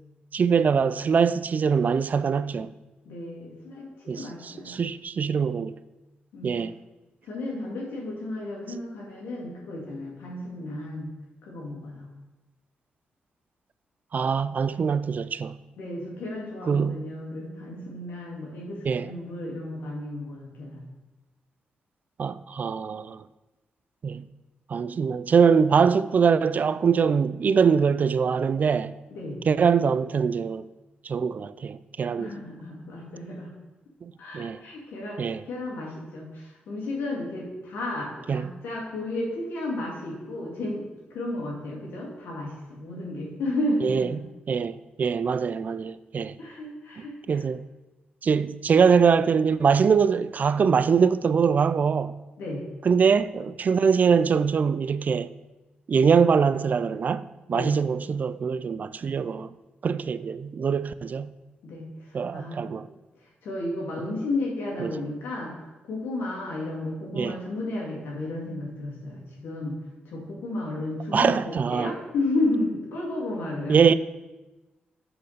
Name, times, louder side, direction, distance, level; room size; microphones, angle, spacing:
voice 1, 0.3-2.7 4.1-4.3 4.7-5.7 6.4-6.7 14.1-15.6 16.7-17.0 18.9-19.1 22.2-23.2 24.0-24.2 24.7-28.9 29.5-30.6 31.0-32.3 34.0-34.6 35.2-35.4 38.3-38.5 43.8-44.0 44.5-46.4 47.3-47.6 48.2-52.2 52.9-55.3 55.9-59.5 59.8-61.3 62.1-62.9 64.8-64.9 67.2-67.3 71.1-71.9 73.7-73.9, right 6 dB, 50° right, 0.4 m, -23 dB
voice 2, 3.0-4.9 6.3-6.5 7.2-11.1 11.4-12.1 14.3-14.4 15.8-20.8 29.1-29.4 32.2-33.5 34.2-40.8 41.1-44.2 46.4-47.4 52.4-52.7 57.5-57.8 61.6-62.7 63.2-69.8 70.0-73.8, left 2 dB, 90° left, 2.2 m, -33 dB
7.7 x 4.0 x 6.5 m
cardioid pair, 75°, 3 cm